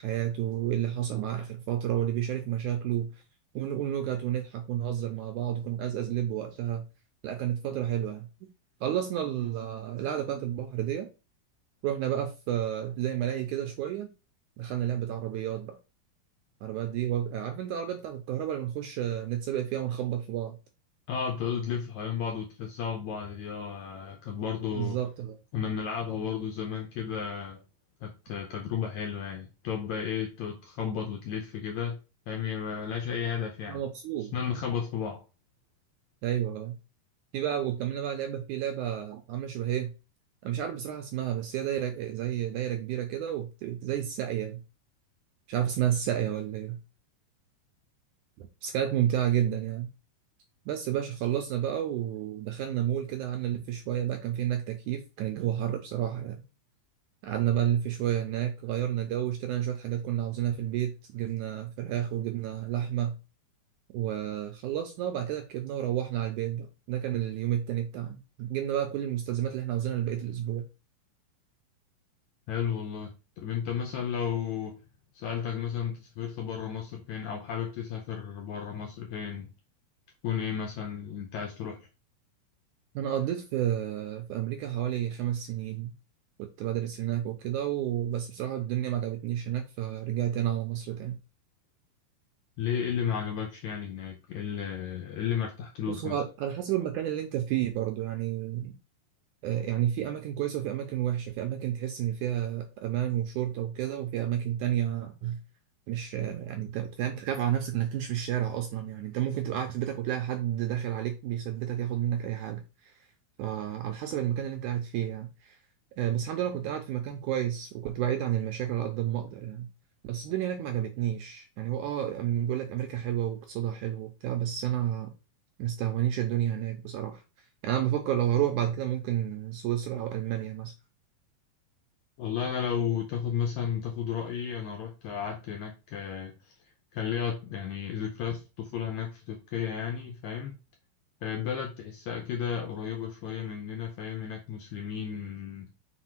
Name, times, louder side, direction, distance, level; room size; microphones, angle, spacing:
voice 1, 0.0-3.1 3.6-6.8 7.2-8.3 8.8-11.1 11.8-14.1 14.6-15.8 16.6-20.6 24.7-25.4 33.7-34.3 36.2-36.7 37.3-39.9 40.4-44.6 45.5-46.8 48.4-49.9 50.7-56.4 57.2-63.1 63.9-70.6 83.0-85.9 86.4-91.2 95.9-98.7 99.4-105.4 105.9-113.0 113.4-115.6 116.0-119.7 120.0-125.1 125.6-127.2 127.6-130.7, right 11 dB, 80° right, 1.8 m, -31 dB
voice 2, 21.1-25.0 25.5-27.6 28.0-32.0 32.3-33.8 34.3-35.2 72.5-73.1 73.4-74.8 75.1-79.5 80.2-81.9 92.6-96.2 132.2-136.5 136.9-140.6 141.2-145.7, left 8 dB, 80° left, 1.7 m, -33 dB
5.1 x 4.2 x 4.4 m
omnidirectional pair, 4.1 m